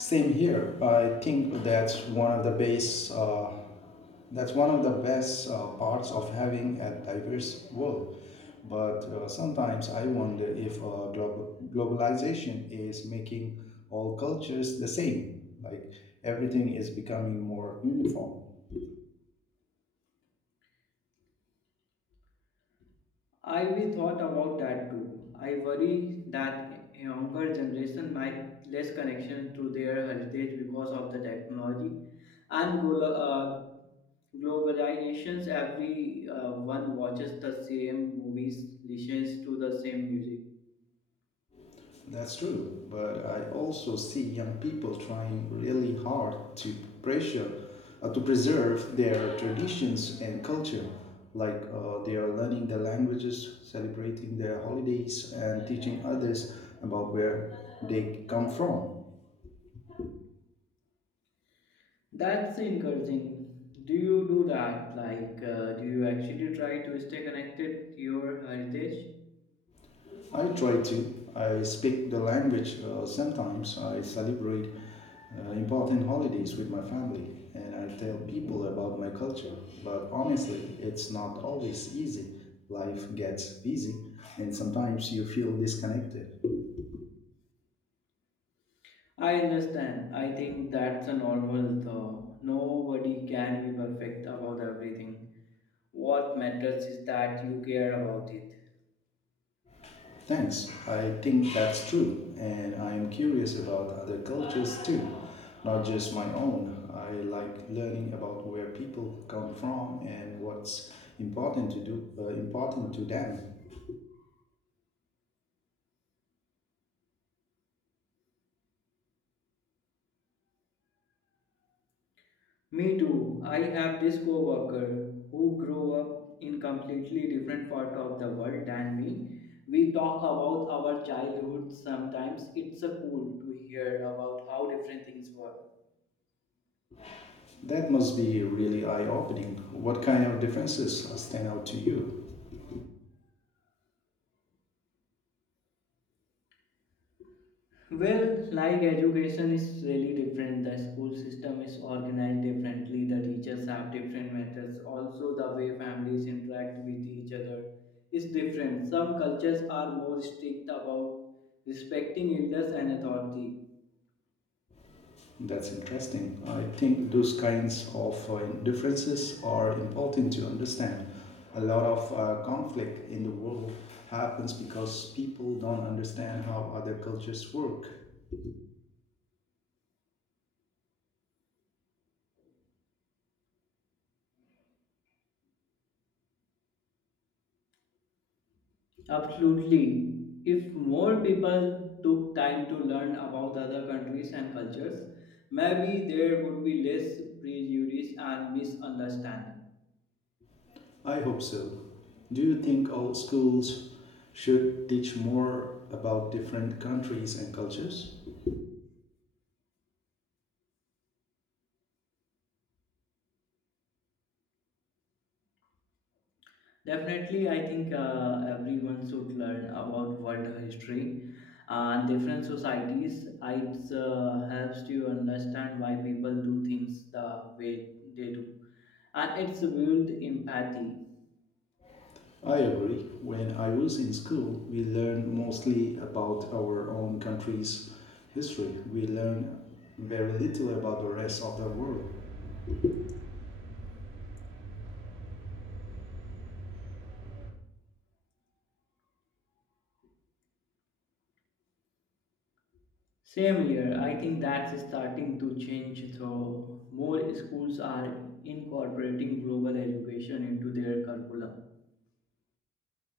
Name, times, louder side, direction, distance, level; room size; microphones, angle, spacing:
voice 1, 0.0-18.4 18.7-18.9 41.5-59.0 59.9-60.1 70.0-82.4 82.7-86.9 99.7-113.8 136.9-142.8 164.8-178.0 178.3-178.5 200.7-208.6 231.8-243.0, left 3 dB, 35° left, 3.6 m, -31 dB
voice 2, 23.4-33.7 34.3-40.4 62.1-69.1 88.8-95.2 95.9-98.5 122.7-135.6 147.2-147.3 147.8-157.8 158.1-161.2 161.7-163.7 176.2-176.4 189.0-195.2 195.5-199.6 216.8-228.5 229.1-231.0 253.3-261.6, left 5 dB, 75° left, 4.1 m, -31 dB
sound 1, 241.6-247.5, right 1 dB, 80° right, 4.9 m, -42 dB
19.0 x 7.7 x 5.0 m
cardioid pair, 90°, 20 cm